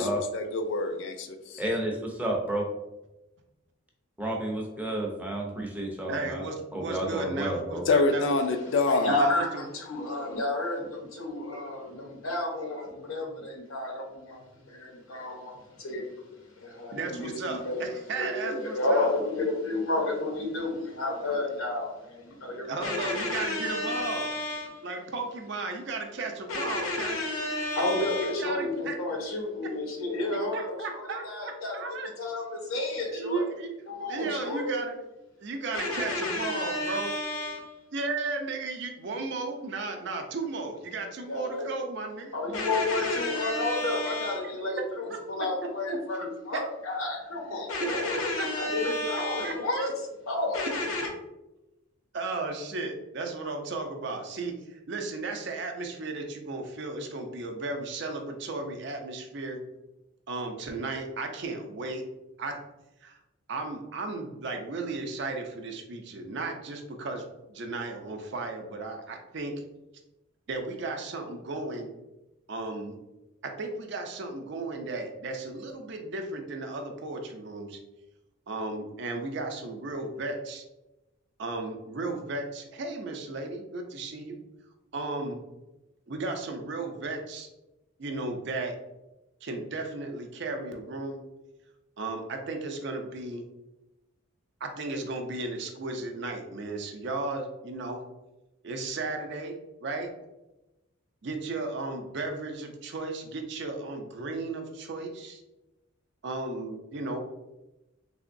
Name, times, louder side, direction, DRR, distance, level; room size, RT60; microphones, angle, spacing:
voice 1, 0.3-1.6 7.9-9.1, left 3 dB, 60° left, 6 dB, 0.3 m, -26 dB
voice 2, 1.6-2.6 4.2-6.4 6.7-7.8, right 1 dB, 5° right, 0 dB, 0.5 m, -31 dB
voice 3, 6.1-8.2 9.0-9.6 16.9-19.1 22.7-24.3 24.8-27.3 28.0-28.9 30.5-32.1 33.1-33.7 34.1-34.9 35.4-37.1 37.9-42.4 44.4-45.2 45.9-46.0 46.5-46.6 47.8-47.9 48.4-48.5 48.9-49.9 52.1-59.6 60.3-62.0 62.4-62.5 63.0-63.2 63.5-67.2 67.5-69.5 70.5-71.9 72.5-73.0 73.4-77.8 78.5-80.6 81.4-84.4 84.9-85.4 86.1-87.5 88.0-88.8 89.4-91.2 92.0-93.4 94.6-98.0 98.6-100.1 101.2-105.4 106.2-107.2, right 3 dB, 55° right, 4 dB, 0.5 m, -35 dB
voice 4, 8.9-9.5 9.7-16.1 16.6-17.8 18.2-24.9 26.5-31.7 32.2-33.5 33.9-34.8 35.7-37.8 41.3-41.7 42.3-49.9 50.3-51.1, left 2 dB, 85° left, 0 dB, 0.9 m, -31 dB
3.4 x 2.9 x 2.5 m, 0.98 s
head